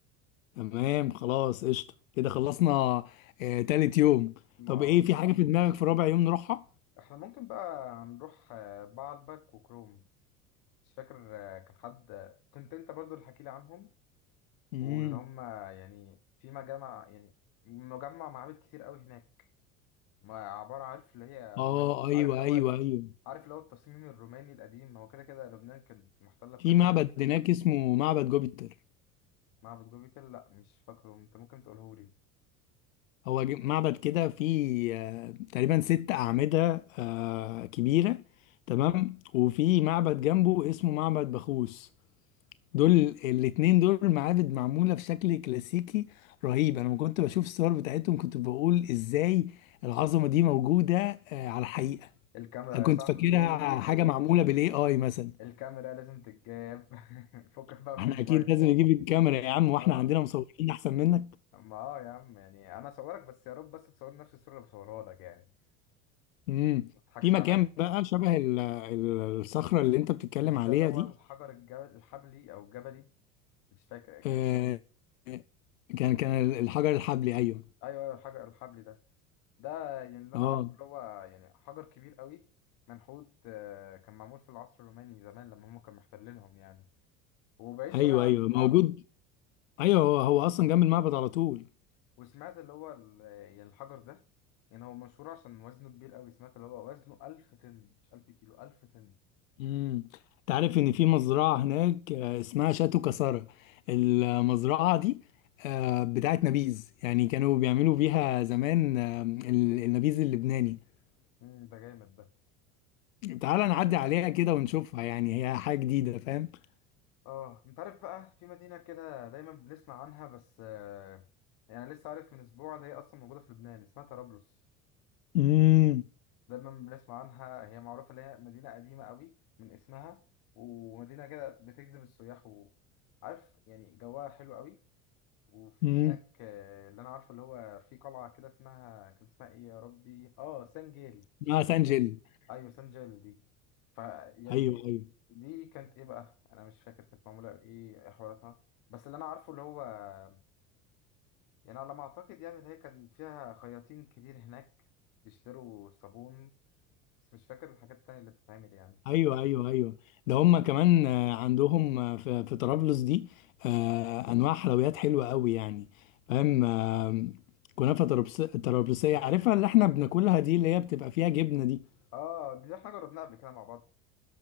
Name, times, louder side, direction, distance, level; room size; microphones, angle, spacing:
voice 1, 0.6-1.9 2.2-4.3 4.7-6.6 14.7-15.2 21.6-23.0 26.6-28.7 33.3-38.2 38.7-41.9 42.7-52.1 52.7-55.3 58.0-61.3 66.5-66.9 67.2-71.1 74.2-74.8 75.3-75.4 75.9-77.6 80.3-80.7 87.9-89.0 89.8-91.6 99.6-100.1 100.5-105.2 105.6-110.8 113.2-116.5 125.3-126.0 135.8-136.2 141.5-142.2 144.5-145.0 159.1-160.0 160.3-165.9 166.3-167.4 167.8-171.8, left 15 dB, 85° left, 0.5 m, -27 dB
voice 2, 4.6-5.0 7.0-10.0 10.8-13.9 14.8-17.3 17.6-19.5 20.2-22.7 23.3-27.0 29.6-32.1 52.3-53.9 55.4-58.5 59.8-60.1 61.5-65.4 67.1-67.6 70.4-73.1 73.7-74.8 77.8-79.0 79.6-82.4 82.9-86.8 87.6-88.8 92.2-94.2 94.7-99.1 111.4-112.3 117.2-121.2 121.7-124.4 126.5-130.2 130.6-132.7 133.2-134.8 135.5-141.2 142.5-143.4 144.0-144.8 145.3-148.6 148.9-150.4 151.6-154.7 155.2-156.5 157.3-159.0 172.1-173.8, left 14 dB, 55° left, 1.0 m, -45 dB
10.0 x 7.4 x 7.7 m
hypercardioid pair, 80°, 39 cm